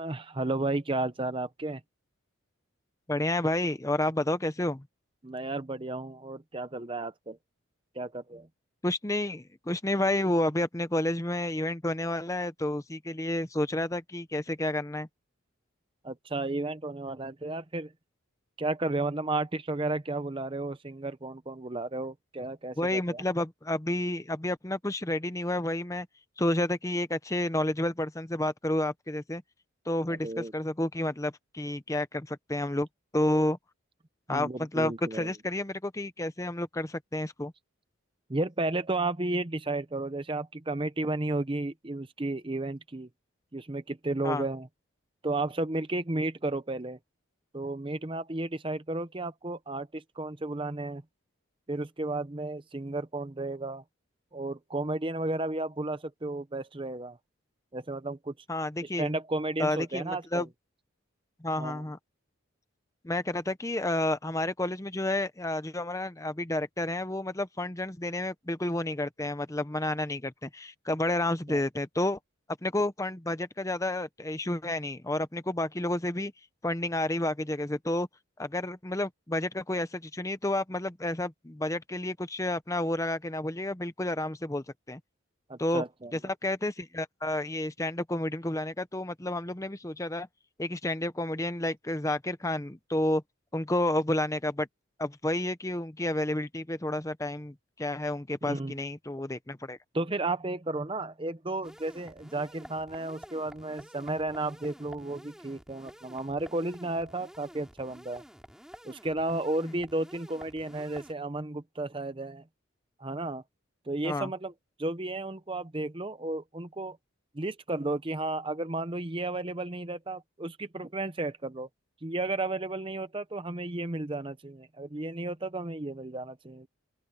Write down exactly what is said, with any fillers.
Hello भाई, क्या हाल चाल है आपके। बढ़िया है भाई। और आप बताओ कैसे हो। मैं यार बढ़िया हूँ। और क्या चल रहा है आजकल, क्या कर रहे हैं। कुछ नहीं कुछ नहीं भाई, वो अभी अपने कॉलेज में इवेंट होने वाला है तो उसी के लिए सोच रहा था कि कैसे क्या करना है। अच्छा, इवेंट होने वाला है तो यार फिर क्या कर रहे हो, मतलब आर्टिस्ट वगैरह क्या बुला रहे हो, सिंगर कौन कौन बुला रहे हो, क्या कैसे वही कर रहे हो। मतलब अब अभी अभी अपना कुछ रेडी नहीं हुआ है। वही मैं सोच रहा था कि एक अच्छे नॉलेजेबल पर्सन से बात करूँ आपके जैसे, तो फिर अरे, डिस्कस कर सकूँ कि मतलब कि क्या कर सकते हैं हम लोग। तो आप बिल्कुल मतलब कुछ बिल्कुल। सजेस्ट करिए मेरे को कि कैसे हम लोग कर सकते हैं इसको। यार पहले तो आप ये डिसाइड करो, जैसे आपकी कमेटी बनी होगी इ- उसकी इवेंट की, कि उसमें कितने लोग हाँ। हैं। तो आप सब मिलके एक मीट करो पहले। तो मीट में आप ये डिसाइड करो कि आपको आर्टिस्ट कौन से बुलाने हैं। फिर उसके बाद में सिंगर कौन रहेगा। और कॉमेडियन वगैरह भी आप बुला सकते हो, बेस्ट रहेगा। जैसे मतलब कुछ हाँ देखिए। स्टैंड अप अ, कॉमेडियंस होते देखिए हैं ना आजकल। मतलब। हाँ हाँ हाँ। हाँ। मैं कह रहा था कि अ, हमारे कॉलेज में जो है, अ, जो हमारा अभी डायरेक्टर है वो मतलब फंड जन्स देने में बिल्कुल वो नहीं करते हैं, मतलब मनाना नहीं करते हैं। क- बड़े आराम से दे देते हैं। तो अपने को फंड बजट का ज्यादा इशू है नहीं, और अपने को बाकी लोगों से भी फंडिंग आ रही बाकी जगह से। तो अगर मतलब बजट का कोई ऐसा इशू नहीं है तो आप मतलब ऐसा बजट के लिए कुछ अपना वो लगा के ना बोलिएगा, बिल्कुल आराम से बोल सकते हैं। अच्छा तो अच्छा। जैसा आप कहते हैं सी- अ, ये स्टैंड अप कॉमेडियन को बुलाने का, तो मतलब हम लोग ने भी सोचा था एक stand up comedian like Zakir Khan, तो उनको बुलाने का। बट अब वही है कि उनकी अवेलेबिलिटी पे थोड़ा सा टाइम क्या है उनके पास हम्म। कि नहीं, तो वो देखना पड़ेगा। तो फिर आप एक करो ना, एक दो, जैसे जाकिर खान है, उसके बाद में समय रैना आप देख लो, वो भी ठीक है, मतलब हमारे कॉलेज में आया था, काफी अच्छा बंदा है। उसके अलावा और भी दो तीन कॉमेडियन है, जैसे अमन गुप्ता शायद है है ना। तो ये सब हाँ मतलब जो भी है उनको आप देख लो और उनको लिस्ट कर लो कि हाँ, अगर मान लो ये अवेलेबल नहीं रहता, उसकी प्रेफरेंस ऐड कर लो कि ये अगर अवेलेबल नहीं होता तो हमें ये मिल जाना चाहिए, अगर ये नहीं होता तो हमें ये मिल जाना चाहिए।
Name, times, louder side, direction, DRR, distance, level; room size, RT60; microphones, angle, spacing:
voice 1, 0.0-1.8 5.2-7.4 7.9-8.5 16.0-17.9 18.6-23.2 30.1-30.5 34.3-35.3 38.3-43.1 43.5-44.7 45.2-47.0 47.5-51.0 51.7-53.8 54.3-57.2 57.7-58.3 59.0-60.5 61.6-61.8 71.5-71.6 85.5-86.1 98.4-98.7 99.9-108.2 108.8-112.4 113.0-113.4 113.9-114.5 114.8-117.0 117.3-121.7 122.0-126.7, right 2 dB, 25° right, 0.7 m, -33 dB
voice 2, 3.1-4.8 8.8-15.1 22.8-26.1 26.4-29.4 29.9-32.9 33.1-33.6 34.3-37.5 44.2-44.5 58.5-59.1 59.6-60.5 61.4-62.0 63.0-72.2 72.6-76.3 76.6-78.1 78.4-85.0 85.6-85.8 86.1-90.3 90.6-93.2 93.5-94.7 95.0-99.8 114.0-114.3, left 1 dB, 15° left, 0.7 m, -30 dB
sound 1, 101.6-111.1, equal, 5° right, 6.9 m, -51 dB
open air
head